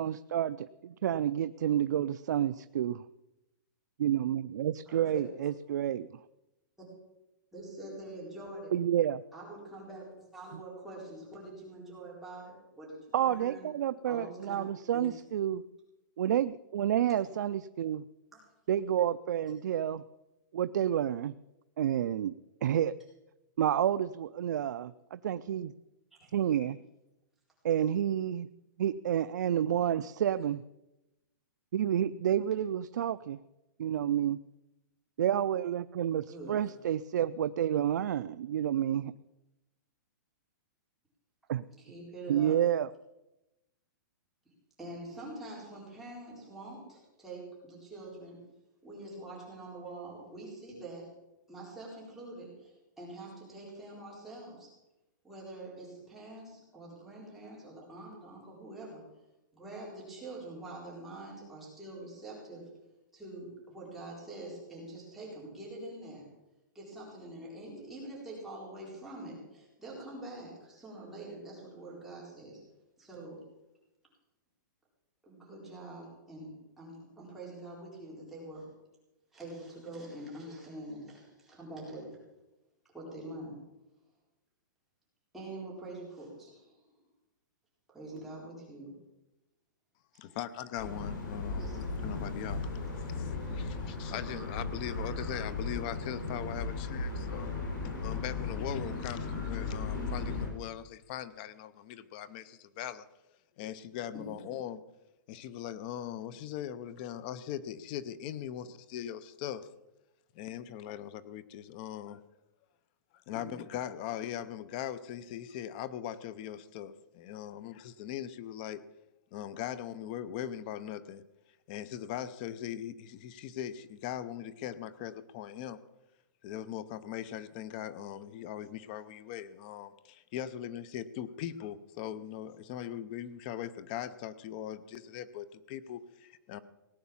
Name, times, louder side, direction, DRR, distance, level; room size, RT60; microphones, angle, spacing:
voice 1, 0.0-3.0 4.0-6.1 8.7-9.2 13.1-15.6 16.2-18.0 18.7-20.0 20.5-21.3 21.8-22.3 22.6-22.9 23.6-25.7 26.3-26.8 27.6-28.5 28.8-30.6 31.7-33.4 33.8-34.4 35.2-39.1 41.5-41.6 42.3-42.9, right 10 dB, 65° right, 14 dB, 0.4 m, -29 dB
voice 2, 4.8-5.2 7.5-8.7 9.3-13.6 14.1-14.6 14.9-15.2 18.3-18.4 26.2-26.3 36.2-36.6 41.8-42.6 44.8-48.4 48.8-51.1 51.5-54.7 55.2-59.0 59.5-62.6 63.1-66.3 66.7-72.6 73.0-73.4 75.2-78.7 79.3-82.2 82.9-83.6 85.3-86.9 87.9-88.9 90.1-90.4 91.6-91.8 104.3-104.4 113.3-113.6, right 2 dB, ahead, -6 dB, 4.3 m, -45 dB
voice 3, 90.2-97.6 97.8-103.1 103.6-104.8 105.3-109.7 110.3-112.2 113.3-118.8 119.3-121.2 121.7-125.8 126.4-136.6, left 10 dB, 25° left, 16 dB, 0.6 m, -40 dB
sound 1, 90.8-100.5, left 3 dB, 75° left, 6.1 m, -36 dB
18.0 x 9.3 x 7.2 m, 0.95 s
hypercardioid pair, 175°, 10 cm